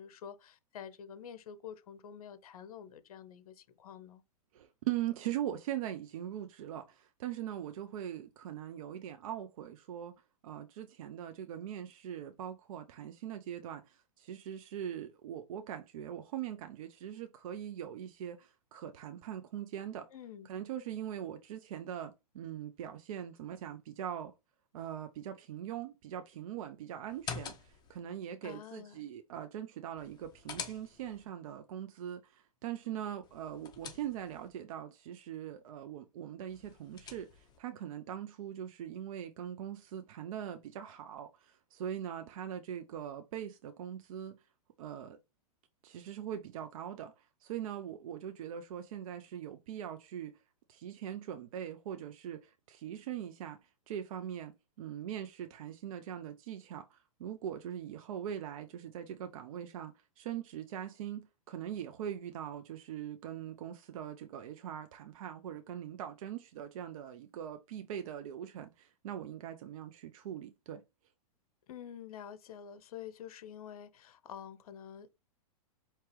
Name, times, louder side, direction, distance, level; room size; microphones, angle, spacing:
voice 1, 0.0-4.2 20.1-20.5 28.4-29.1 71.7-75.2, left 8 dB, 70° left, 0.7 m, -48 dB
voice 2, 4.5-10.2 10.4-20.1 20.4-24.3 24.7-44.3 44.8-45.2 45.8-50.4 50.7-70.8, right 10 dB, 65° right, 0.6 m, -41 dB
sound 1, 27.1-28.0 30.0-31.3 33.2-34.5 36.5-37.6, left 6 dB, 20° left, 1.0 m, -46 dB
4.6 x 2.9 x 3.1 m
hypercardioid pair, 125°, 19 cm